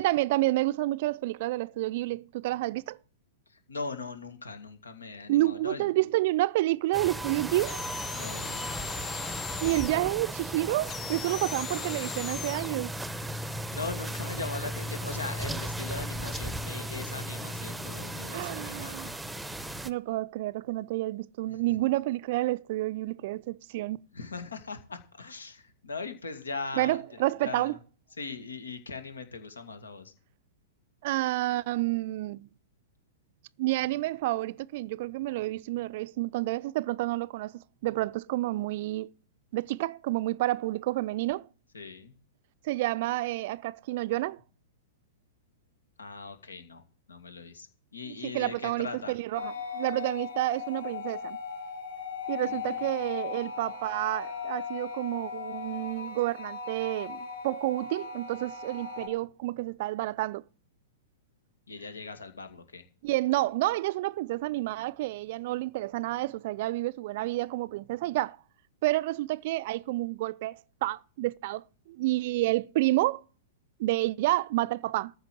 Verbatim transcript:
También, también me gustan mucho las películas del estudio Ghibli. ¿Tú te las has visto? No, no, nunca, nunca me he ¿No, animado. ¿No No, te has el- visto ni una película del estudio Ghibli? ¿Ni el viaje de Chihiro? Eso lo pasaban por televisión hace años. no, no me llama la atención nada, pero sí me gusta No puedo creer que no te hayas visto un- ninguna película del estudio Ghibli, qué decepción. No, y pues Bueno, ya, ya, respetable. ya, sí, y, y ¿qué anime te gusta más a vos? Am, mi anime favorito, que yo creo que me lo he visto y me lo he visto un montón de veces, de pronto no lo conoces, de pronto es como muy de chica, como muy para público femenino. Sí. Se llama eh, Akatsuki no Yona. Ah, ok, no, no me lo he visto. ¿Y, Sí, y que la de qué protagonista es trata? pelirroja. La protagonista es una princesa. Y resulta que el papá ha sido como un gobernante poco útil, entonces el imperio como que se está desbaratando. Y ella llega a salvarlo, ¿qué? Y él, no, no, ella es una princesa mimada que a ella no le interesa nada de eso, o sea, ella vive su buena vida como princesa y ya. Pero resulta que hay como un golpe de estado, de estado y el primo de ella mata al papá.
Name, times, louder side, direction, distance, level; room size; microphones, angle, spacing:
voice 1, 0.0-3.0 5.3-7.8 9.6-12.9 18.3-19.1 19.8-24.0 26.8-27.8 31.0-32.5 33.6-39.1 39.5-41.5 42.6-44.4 48.1-51.4 52.3-60.4 63.0-68.4 68.8-73.2 73.8-75.1, right 17 dB, 50° right, 0.4 m, -29 dB
voice 2, 3.5-5.9 8.1-9.4 13.7-19.0 21.5-21.8 24.1-27.8 28.2-30.1 41.7-42.1 46.0-49.2 52.4-52.9 61.7-62.8, left 4 dB, 80° left, 2.3 m, -40 dB
sound 1, 6.9-19.9, right 1 dB, 5° right, 0.8 m, -36 dB
sound 2, 7.5-10.1 10.8-12.7, left 9 dB, 25° left, 0.5 m, -39 dB
sound 3, 49.3-59.1, left 6 dB, 65° left, 3.2 m, -38 dB
14.0 x 5.5 x 7.9 m
figure-of-eight pair, 105°, 0 cm